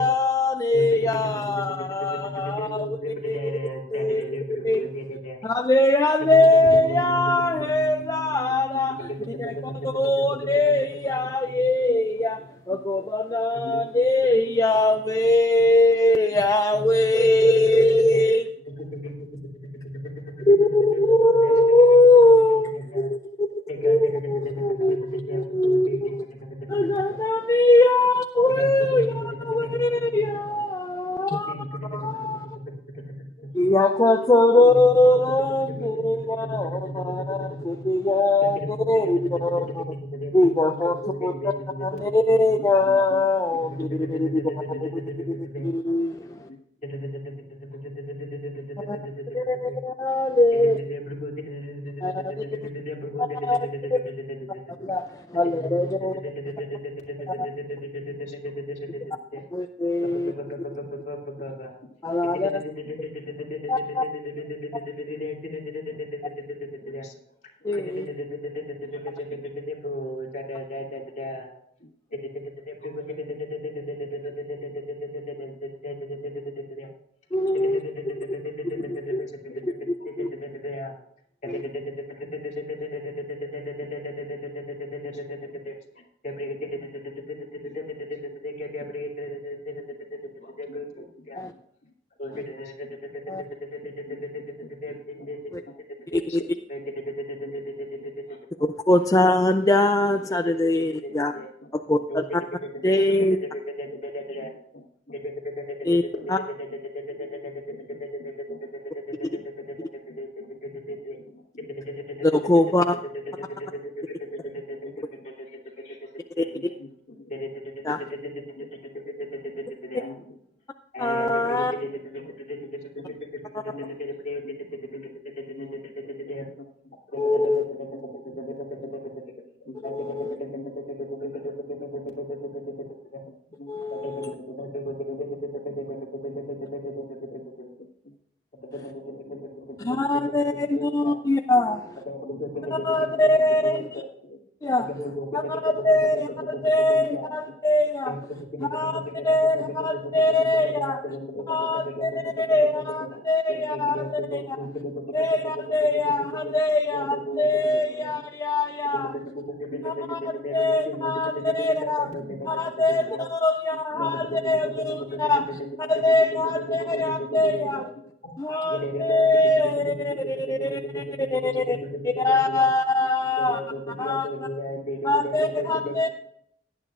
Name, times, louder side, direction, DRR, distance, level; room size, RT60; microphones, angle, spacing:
voice 1, 0.0-2.9 3.3-3.4 3.9-4.2 4.6-4.8 5.4-9.0 9.9-12.4 12.7-18.4 20.5-23.5 23.8-26.2 26.7-31.5 31.9-32.5 33.5-38.6 38.9-39.8 40.3-40.9 41.2-41.3 41.8-44.3 45.6-46.5 49.3-49.6 49.8-50.8 52.0-52.1 53.5-53.6 54.9-56.1 59.5-60.3 62.0-62.6 63.7-64.0 67.6-68.0 77.3-77.8 79.1-79.2 80.2-80.3 81.5-81.6 91.4-91.5 93.3-93.4 96.1-96.2 98.9-101.3 101.7-102.2 102.8-103.4 105.9-106.0 106.3-106.4 112.3-112.9 116.4-116.5 117.9-118.0 121.0-121.7 127.2-127.6 129.9-130.4 133.7-134.3 139.8-141.8 142.8-143.8 144.6-145.1 145.6-146.3 146.6-148.2 148.7-148.9 149.2-151.0 151.5-152.1 152.4-154.4 155.1-159.1 159.9-160.2 160.5-162.1 162.5-165.4 165.9-167.8 168.4-171.0 171.3-171.8 172.2-173.6 174.0-174.3 175.1-176.1, left 2 dB, 20° left, 7 dB, 0.4 m, -21 dB
voice 2, 0.7-5.5 6.2-7.3 9.1-10.5 11.5-11.9 13.5-13.8 14.2-14.3 14.9-15.0 15.8-15.9 16.7-16.9 17.4-18.2 18.7-19.4 19.8-20.6 20.9-21.5 21.9-22.0 22.2-22.5 22.7-23.1 23.7-26.9 28.6-30.6 31.5-33.5 34.7-34.8 35.3-37.9 38.4-42.4 42.6-42.8 43.7-45.7 46.3-46.4 46.8-48.8 49.2-49.3 49.7-49.8 50.5-54.9 55.5-59.0 59.3-59.4 60.0-61.7 62.3-67.1 67.8-71.5 72.1-76.9 77.5-80.9 81.4-85.8 86.2-89.8 90.1-91.4 92.2-92.9 93.1-94.4 94.8-95.5 96.1-96.4 96.7-98.4 100.3-100.7 101.0-101.5 102.1-102.2 102.8-103.0 103.3-104.5 105.1-105.8 106.6-107.6 108.0-109.8 110.2-110.3 110.6-111.2 111.9-112.3 113.6-116.7 117.3-117.5 117.8-117.9 118.1-118.3 118.9-120.1 120.9-124.4 125.0-126.5 127.1-129.3 129.8-132.9 133.1-133.2 133.9-137.7 138.5-139.4 139.7-140.2 140.7-141.2 142.1-144.1 144.9-146.2 146.5-146.6 146.9-147.4 148.1-148.2 148.6-152.8 153.1-153.2 153.5-155.9 156.2-156.5 156.8-158.1 159.1-163.3 163.9-165.3 165.8-167.9 168.2-169.3 169.6-170.2 170.5-172.7 173.4-176.1, left 1 dB, 40° left, -2 dB, 2.7 m, -35 dB
sound 1, 6.7-14.3, right 2 dB, 15° right, 3.4 m, -42 dB
voice 3, 12.7-13.1 13.6-14.5 26.8-27.2 31.1-31.2 38.0-38.2 42.6-43.2 43.5-43.9 44.7-44.8 46.5-46.6 54.9-55.0 65.9-66.0 71.8-71.9 80.4-80.5 90.7-90.8 91.5-91.6 94.1-94.2 97.5-97.6 100.8-100.9 101.3-101.7 102.7-102.8 104.4-105.2 105.8-105.9 107.7-108.0 108.5-108.6 109.3-109.4 110.1-110.5 112.5-112.6 116.5-117.4 117.9-118.0 118.6-118.7 120.0-120.4 123.1-123.2 123.7-123.9 124.4-124.6 124.9-125.0 125.6-125.8 128.8-128.9 129.7-129.8 130.6-130.7 131.2-131.4 133.6-133.7 137.8-137.9 138.8-139.5 139.9-140.1 140.7-140.8 142.3-142.8 143.1-143.2 144.3-144.4 145.0-145.2 147.0-147.1 149.6-149.7 150.4-150.6 151.2-151.4 153.0-153.2 153.5-153.6 154.4-154.5 154.8-154.9 156.2-156.4 157.3-157.5 159.0-159.1 159.7-160.1 160.6-160.8 161.3-161.5 162.9-163.0 164.0-164.2 167.7-167.8 169.8-169.9 170.6-170.8 171.2-171.3 173.0-173.4 174.8-174.9, left 2 dB, 75° left, 1 dB, 1.7 m, -44 dB
17.5 x 10.0 x 2.5 m, 0.70 s
head